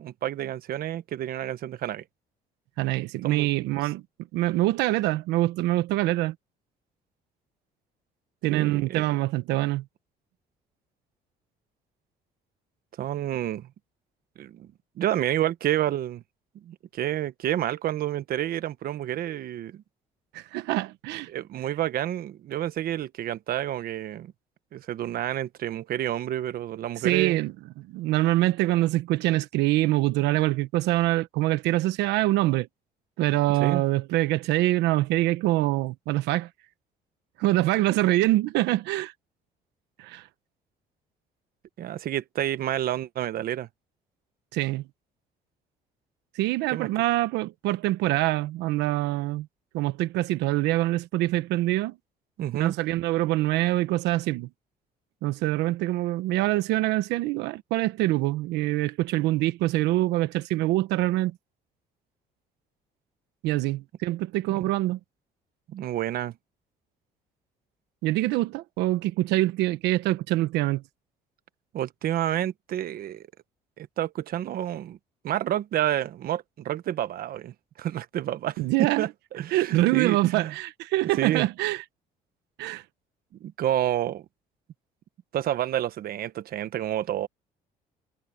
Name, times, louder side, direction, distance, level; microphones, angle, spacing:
voice 1, 0.0-2.0 3.2-3.8 8.5-9.0 13.0-13.7 14.4-14.7 15.0-16.2 16.6-19.8 21.3-24.3 24.7-27.4 33.6-33.8 41.8-43.7 46.7-46.9 52.4-52.7 64.5-64.6 65.7-66.3 71.7-73.3 73.8-75.0 75.2-79.1 79.3-80.5 81.2-81.5 83.4-84.2 85.3-87.3, right 12 dB, 60° right, 1.1 m, -29 dB
voice 2, 2.8-4.0 4.3-6.3 8.4-9.8 20.3-21.3 27.0-27.5 27.8-32.7 33.2-36.5 37.4-39.1 40.0-40.3 44.5-44.9 46.3-49.5 49.7-52.0 52.6-54.5 55.2-61.4 63.4-65.0 68.0-70.8 78.6-79.0 79.5-81.8 82.6-82.8, right 17 dB, 90° right, 1.2 m, -25 dB
cardioid pair, 110°, 17 cm